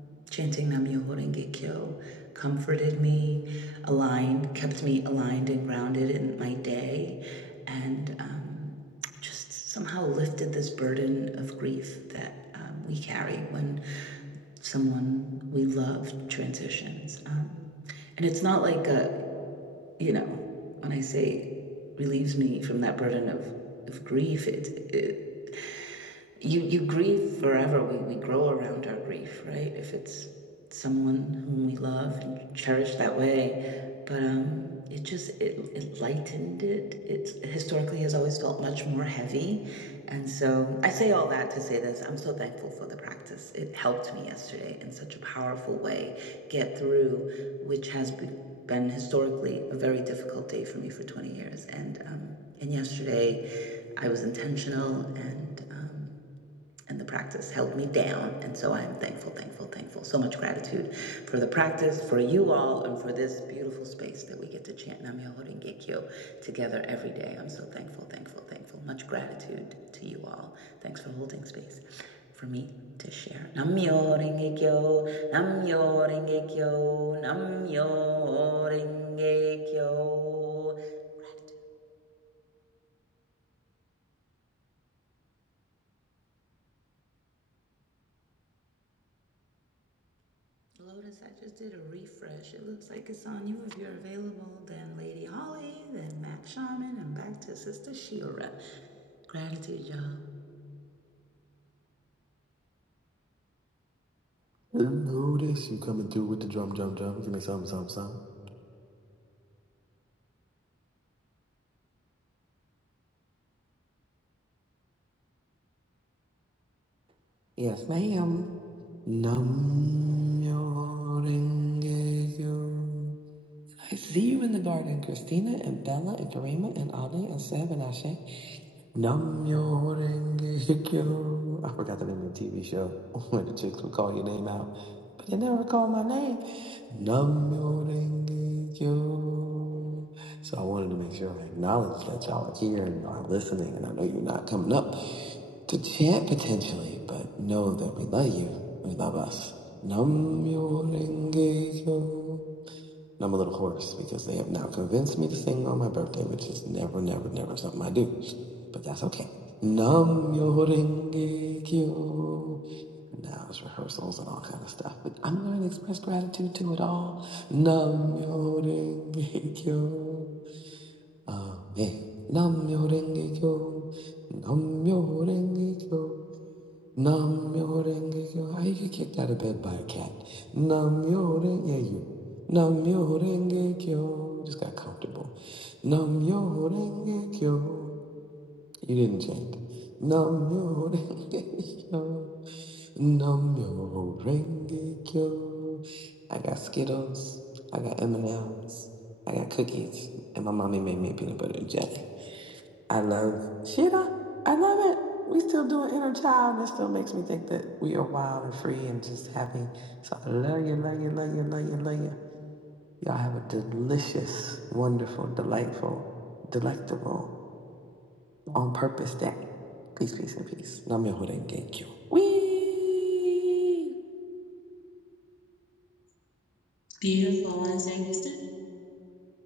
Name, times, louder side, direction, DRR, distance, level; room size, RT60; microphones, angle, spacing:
voice 1, 0.3-8.8 9.2-14.2 14.6-19.2 20.0-20.5 20.8-21.5 22.0-23.5 23.9-25.2 25.5-30.3 30.7-48.3 48.7-56.1 56.9-69.7 70.0-72.7 73.0-80.8 81.2-81.3 90.8-98.8 99.3-100.2, right 1 dB, 65° right, 8 dB, 1.5 m, -30 dB
voice 2, 104.7-108.2 117.6-118.5 119.1-123.2 123.8-128.6 128.9-134.9 135.3-145.4 145.7-148.6 148.8-149.5 149.8-152.8 153.2-158.3 158.7-159.3 159.6-162.8 163.1-164.9 165.2-170.9 171.3-176.2 176.9-182.0 182.5-187.9 188.8-189.4 190.0-197.4 197.7-198.9 199.3-200.1 200.3-202.6 202.9-204.1 204.4-205.0 205.3-209.9 210.2-212.1 213.0-216.0 216.5-217.3 218.5-219.3 220.0-224.0, right 1 dB, 25° right, 8 dB, 1.1 m, -29 dB
voice 3, 227.0-228.3, left 2 dB, 70° left, 1 dB, 3.8 m, -28 dB
26.0 x 21.5 x 7.7 m, 2.8 s
head